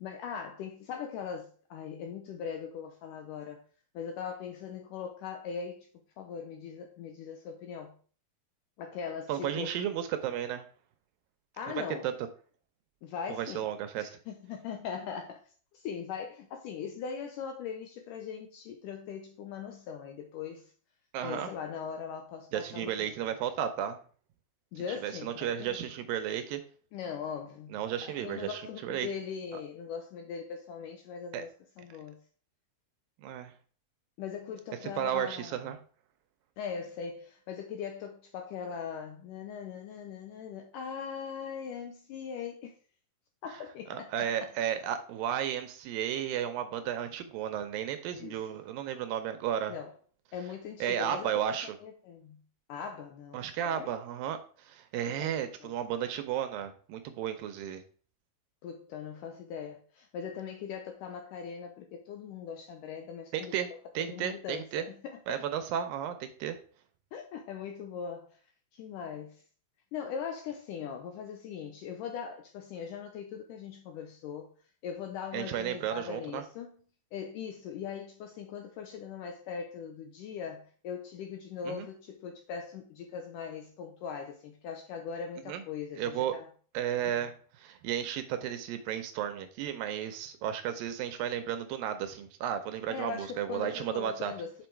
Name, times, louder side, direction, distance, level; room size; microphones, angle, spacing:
voice 1, 0.0-3.6 3.9-5.9 6.2-7.9 8.8-9.8 11.5-12.1 13.0-13.7 14.0-15.4 15.7-20.7 21.2-23.1 24.7-25.9 26.9-31.5 31.8-32.2 34.2-35.7 36.6-42.7 43.4-44.3 48.1-48.5 49.7-49.9 50.3-51.5 51.8-52.4 52.7-54.0 55.2-55.3 55.6-55.7 58.6-63.5 64.0-65.4 67.1-68.3 68.7-69.4 69.9-74.5 74.8-76.7 77.1-86.2 87.1-87.2 92.9-94.7, left 7 dB, 80° left, 1.9 m, -40 dB
voice 2, 9.3-10.7 12.0-12.1 13.3-14.1 21.1-21.5 22.5-24.0 24.9-26.6 27.7-29.1 29.5-29.6 31.3-31.4 33.2-33.5 35.0-35.8 43.9-49.7 50.8-51.8 53.3-57.8 63.3-63.7 63.9-64.8 65.3-66.6 75.3-76.4 81.7-81.9 85.5-85.6 86.0-86.4 86.7-94.3, right 10 dB, 80° right, 2.2 m, -33 dB
6.1 x 5.2 x 4.5 m
omnidirectional pair, 4.4 m